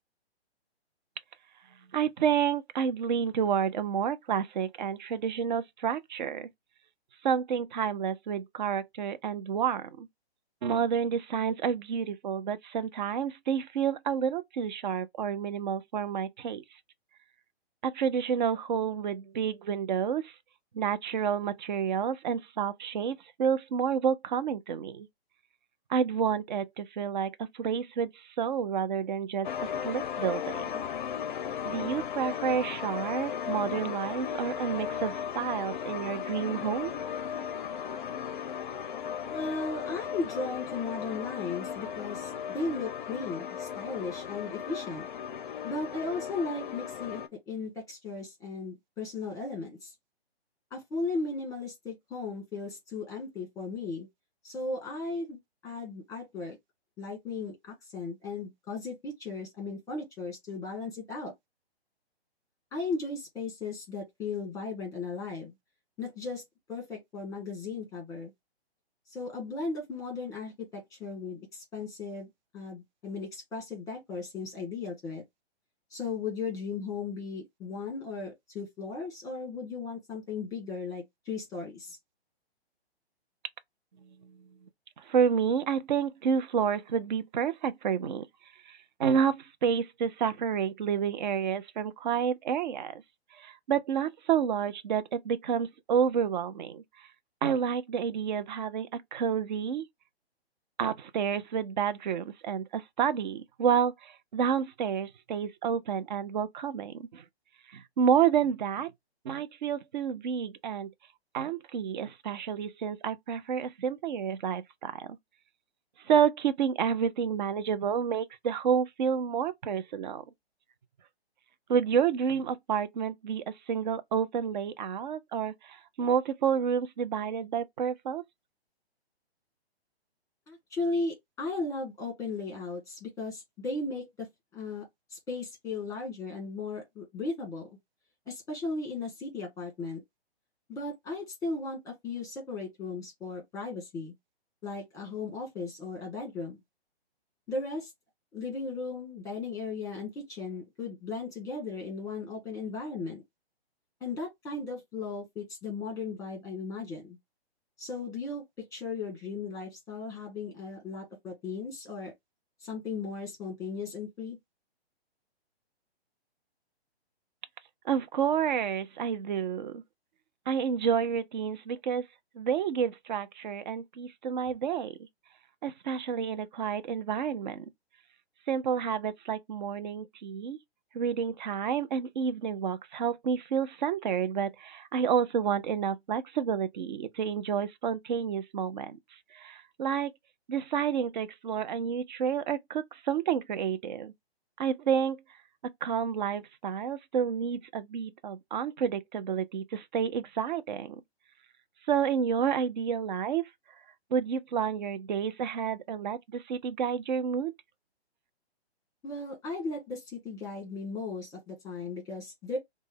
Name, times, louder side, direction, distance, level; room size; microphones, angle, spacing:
voice 1, 1.9-6.5 7.2-10.1 10.6-16.6 17.8-20.3 20.7-25.1 25.9-30.8 31.6-36.9 85.0-88.3 88.7-93.0 93.3-96.8 97.4-99.9 100.8-107.2 107.7-108.9 109.2-110.9 111.3-115.2 116.0-120.2 121.7-128.2 167.8-169.8 170.5-172.0 172.3-174.9 175.6-177.7 178.5-180.6 180.9-189.0 189.3-190.1 190.5-194.1 194.6-195.2 195.6-201.0 201.9-203.4 204.1-207.5, right 7 dB, 45° right, 0.4 m, -29 dB
sound 1, 29.4-47.3, left 8 dB, 50° left, 0.4 m, -36 dB
voice 2, 39.2-45.1 45.6-49.9 50.7-54.1 54.4-56.6 57.0-61.3 62.7-65.5 66.0-66.4 66.7-68.3 69.1-72.3 72.5-75.2 75.9-82.0 130.5-134.3 134.5-137.7 138.3-140.0 140.7-144.1 144.6-146.6 147.5-147.9 148.3-153.2 154.0-157.2 157.8-162.1 162.6-164.4 209.0-212.6, left 3 dB, 10° left, 1.2 m, -36 dB
3.1 x 2.1 x 3.4 m
hypercardioid pair, 140°, 32 cm